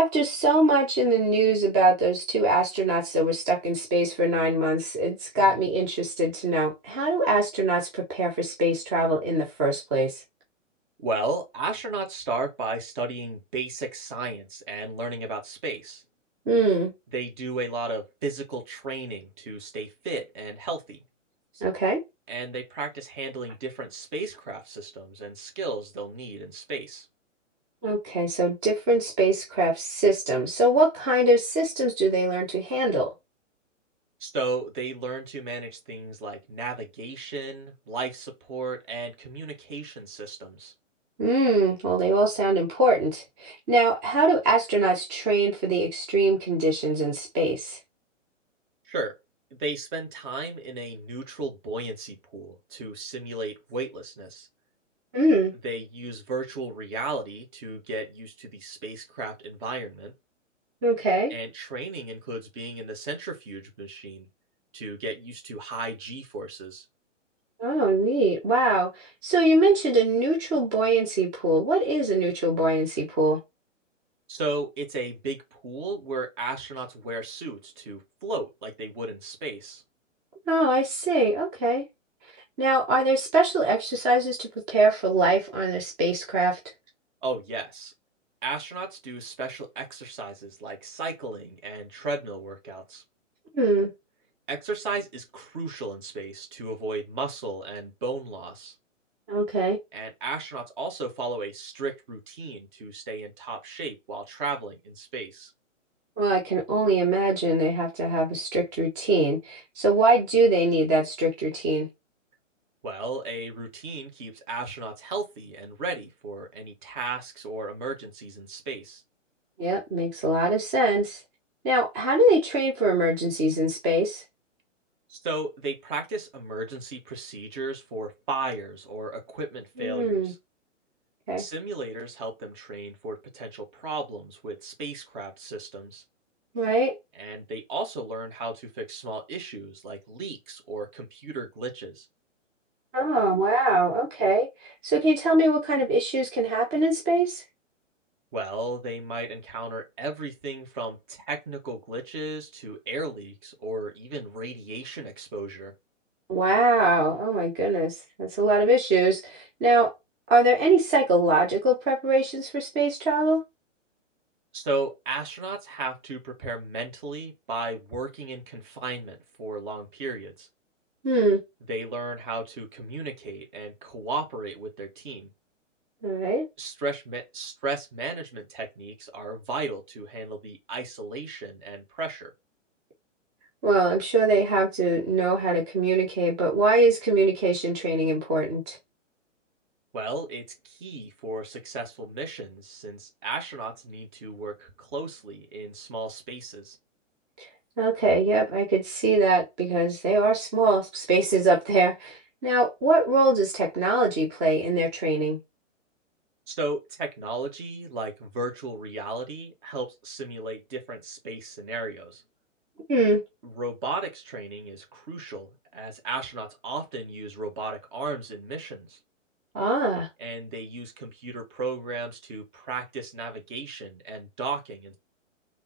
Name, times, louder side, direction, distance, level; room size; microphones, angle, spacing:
voice 1, 0.0-10.2 16.5-16.9 21.6-22.0 27.8-33.1 41.2-47.8 55.1-55.5 60.8-61.3 67.6-73.4 80.5-81.8 82.6-86.6 93.5-93.9 99.3-99.8 106.2-111.9 119.6-121.2 121.6-124.2 129.8-130.3 131.3-131.4 136.5-136.9 142.9-147.4 156.3-159.9 160.3-163.4 171.0-171.4 176.0-176.5 183.6-188.8 197.4-197.5 197.8-205.4 212.9-213.2 219.5-220.1, right 2 dB, 15° right, 0.5 m, -23 dB
voice 2, 11.0-16.0 17.1-21.0 22.3-27.1 34.2-40.7 48.8-49.2 49.6-54.5 55.6-60.1 61.3-64.3 64.7-66.8 74.3-79.8 87.2-87.9 88.4-93.0 94.5-98.7 99.9-105.5 112.8-119.0 125.1-130.4 131.4-136.0 137.1-142.1 148.3-155.7 164.5-170.5 171.7-175.3 176.6-182.3 189.9-196.8 206.5-212.2 213.4-219.0 220.2-225.0, right 3 dB, 40° right, 1.5 m, -34 dB
3.8 x 3.0 x 2.9 m
figure-of-eight pair, 130°, 38 cm